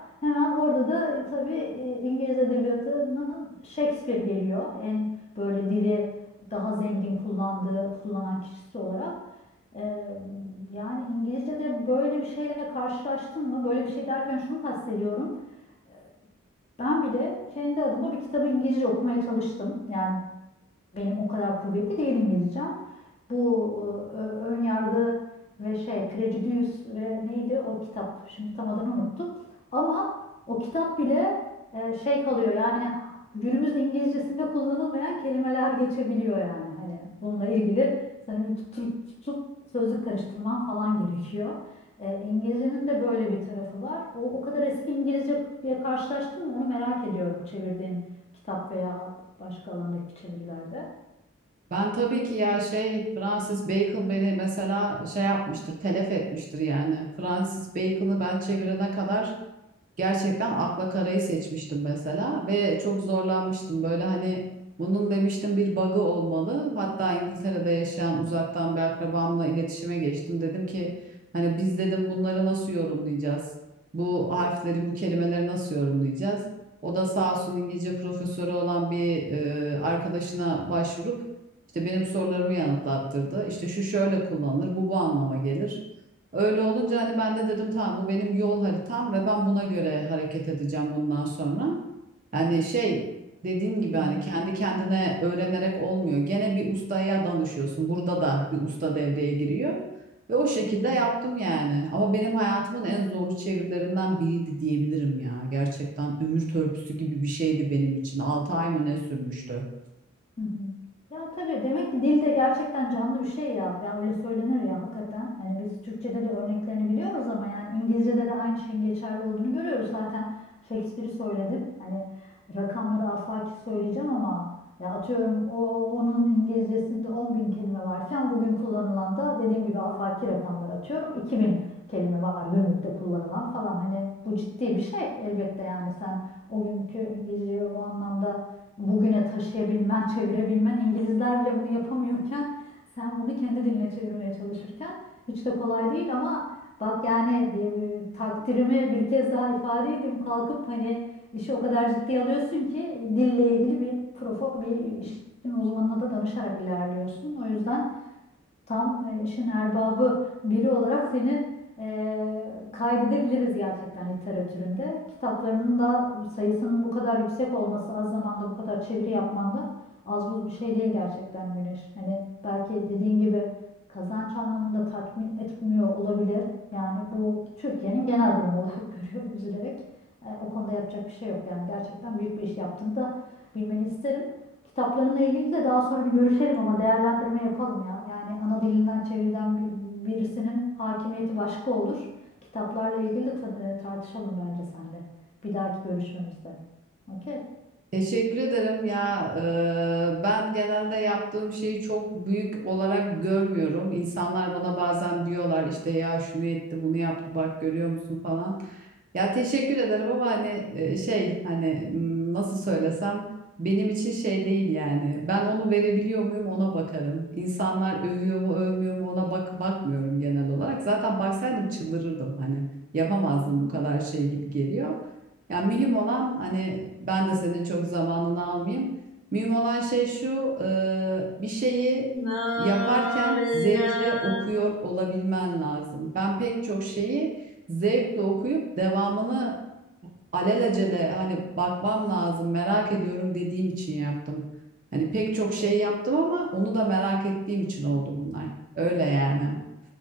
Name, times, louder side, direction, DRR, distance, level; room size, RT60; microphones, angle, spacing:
voice 1, 0.2-5.1 5.4-6.0 6.5-8.4 8.7-9.1 9.7-15.3 15.9-16.0 16.8-20.2 20.9-22.7 23.3-25.1 25.6-29.3 29.7-30.1 30.5-31.3 31.7-37.9 38.3-38.9 39.2-39.3 39.7-41.5 42.0-45.4 45.6-48.0 48.5-49.1 49.4-50.8 93.9-94.2 100.8-101.1 110.4-110.7 111.1-120.3 120.7-122.0 122.5-124.5 124.8-131.5 131.9-136.2 136.5-138.4 138.8-142.4 143.0-145.0 145.3-146.4 146.8-151.0 151.3-155.1 155.4-157.8 158.7-160.2 160.4-161.4 161.8-169.6 170.1-173.4 173.9-176.4 176.7-179.7 180.2-183.1 183.5-184.2 184.8-192.0 192.5-195.0 195.4-196.6 197.1-197.4 223.4-223.7 225.8-225.9 245.5-245.7, left 2 dB, 30° left, -2 dB, 0.5 m, -27 dB
voice 2, 51.7-59.3 60.0-64.4 64.8-70.9 71.3-73.4 73.9-76.4 76.8-81.2 81.7-85.8 86.3-91.8 92.3-93.0 93.4-99.8 100.3-105.7 106.0-109.6 197.9-208.7 209.1-213.2 213.6-222.6 222.9-224.9 225.5-228.9 229.3-232.1 232.6-237.3 237.7-239.5 240.3-244.4 244.9-248.5 248.8-249.6, right 2 dB, 40° right, -1 dB, 0.4 m, -26 dB
sound 1, 232.1-234.5, left 1 dB, 70° left, 0.7 m, -27 dB
2.5 x 2.1 x 3.6 m, 0.92 s
head